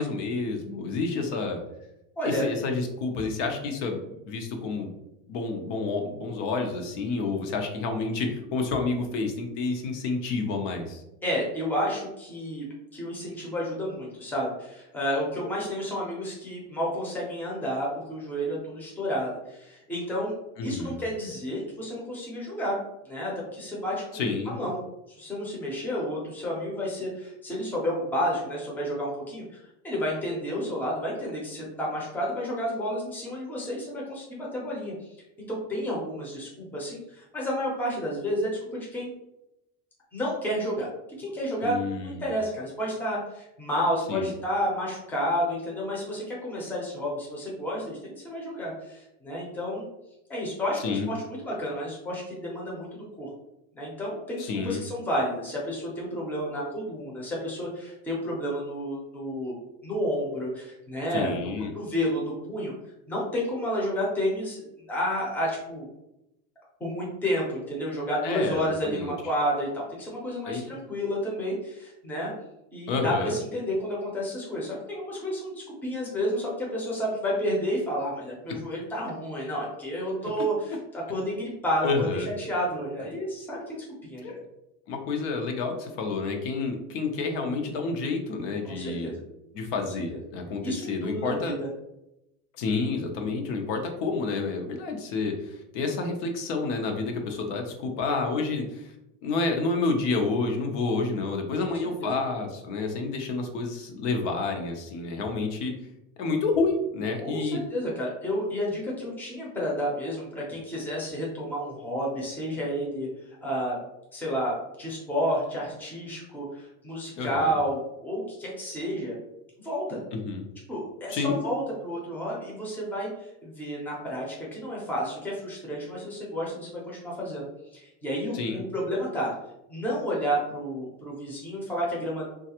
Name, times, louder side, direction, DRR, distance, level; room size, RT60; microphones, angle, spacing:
voice 1, 0.0-1.6 2.2-4.0 4.3-4.9 5.3-11.0 20.6-21.0 24.1-24.6 41.6-42.2 44.1-44.3 50.8-51.1 54.4-54.8 61.1-61.7 68.2-69.1 70.4-70.7 72.9-73.4 81.8-82.3 84.2-84.4 84.9-89.1 89.5-91.6 92.5-98.9 99.2-105.7 106.2-107.6 117.2-117.6 120.1-120.4 121.1-121.4 128.3-128.6, left 3 dB, 85° left, 3 dB, 0.7 m, -29 dB
voice 2, 2.2-2.5 11.2-12.6 12.9-20.3 20.6-22.8 23.1-24.8 25.1-29.4 29.8-35.1 35.5-39.1 40.1-40.9 41.2-49.9 50.3-53.3 53.8-59.5 59.8-61.4 61.7-62.8 63.1-65.9 66.8-72.3 72.7-80.5 80.9-83.8 84.0-84.4 88.6-89.2 90.6-91.7 101.5-101.7 102.0-102.2 107.2-113.1 113.4-113.8 114.1-114.5 114.8-119.2 119.6-120.0 120.7-123.1 123.4-129.3 129.7-132.3, equal, 5° left, -4 dB, 0.5 m, -31 dB
3.1 x 2.4 x 2.8 m, 0.88 s
cardioid pair, 170°, 35 cm